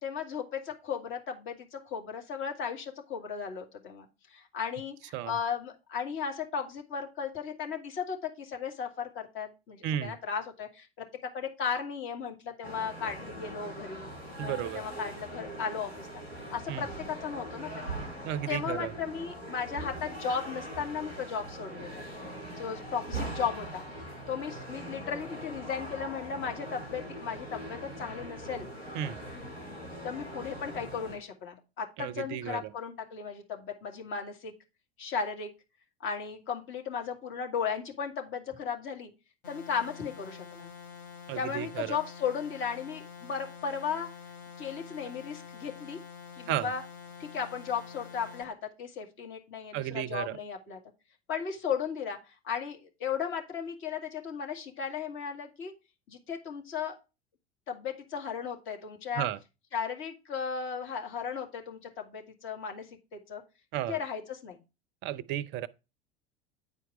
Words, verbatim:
तेव्हा झोपेचं खोबरं, तब्येतीचं खोबरं, सगळंच आयुष्याचं खोबरं झालं होतं तेव्हा. आणि अ, अच्छा. आणि हे असं टॉक्सिक वर्क कल्चर हे त्यांना दिसत होतं, की सगळे सफर करतायत, म्हणजे हं. सगळ्यांना त्रास होतोय. प्रत्येकाकडे कार नाहीये म्हटलं तेव्हा काढली गेलो घरी, घरचे बरोबर. तेव्हा काढलं, घर आलो ऑफिसला. असं हं. प्रत्येकाचं नव्हतं ना तेव्हा. अगदी तेव्हा खरं. मात्र मी माझ्या हातात जॉब नसताना मी तो जॉब सोडलेला. जो टॉक्सिक जॉब होता. तो मी मी लिटरली तिथे रिझाइन केलं. म्हटलं माझी तब्येती माझी तब्येतच चांगली नसेल हं. तर मी पुढे पण काही करू नाही शकणार. आत्ताच जर मी अगदी खराब खरं. करून टाकली माझी तब्येत, माझी मानसिक, शारीरिक आणि कंप्लीट माझं पूर्ण डोळ्यांची पण तब्येत जर खराब झाली, तर मी कामच नाही करू शकणार. त्यामुळे अगदी मी तो खरं. जॉब सोडून दिला आणि मी बर परवा केलीच नाही. मी रिस्क घेतली, की हां. बाबा ठीक आहे आपण जॉब सोडतोय, आपल्या हातात काही सेफ्टी नेट नाहीये, दुसरा अगदी जॉब खरं. नाही आपल्या हातात. पण मी सोडून दिला आणि एवढं मात्र मी केलं त्याच्यातून मला शिकायला हे मिळालं, की जिथे तुमचं तब्येतीचं हरण होतंय, तुमच्या हां, शारीरिक अ, ह हरण होतंय तुमच्या तब्येतीचं, मानसिकतेचं, तिथे हां. राहायचंच नाही. अगदी खरं.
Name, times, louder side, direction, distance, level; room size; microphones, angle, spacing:
voice 1, 0.0-4.1 4.3-11.1 11.3-14.1 14.4-16.1 16.5-18.0 18.5-22.0 22.6-23.8 24.3-28.7 30.0-34.5 35.0-35.5 36.0-39.1 39.5-40.7 41.4-44.1 44.6-46.0 46.4-46.8 47.2-50.8 51.3-52.2 52.4-55.7 56.1-57.0 57.7-59.3 59.7-62.9 63.1-63.4 63.9-64.6, left 6 dB, 40° left, 2.2 m, -35 dB
voice 2, 9.8-10.2 14.4-14.8 16.7-16.9 18.2-18.9 28.9-29.2 32.0-32.7 41.3-42.0 46.5-46.7 49.7-50.4 59.2-59.4 63.7-64.0 65.0-65.7, right 12 dB, 40° right, 0.6 m, -33 dB
sound 1, 12.6-31.2, right 1 dB, 85° left, 3.8 m, -41 dB
sound 2, 39.4-48.4, left 6 dB, 55° left, 3.0 m, -47 dB
9.6 x 4.6 x 4.7 m
figure-of-eight pair, 75°, 30 cm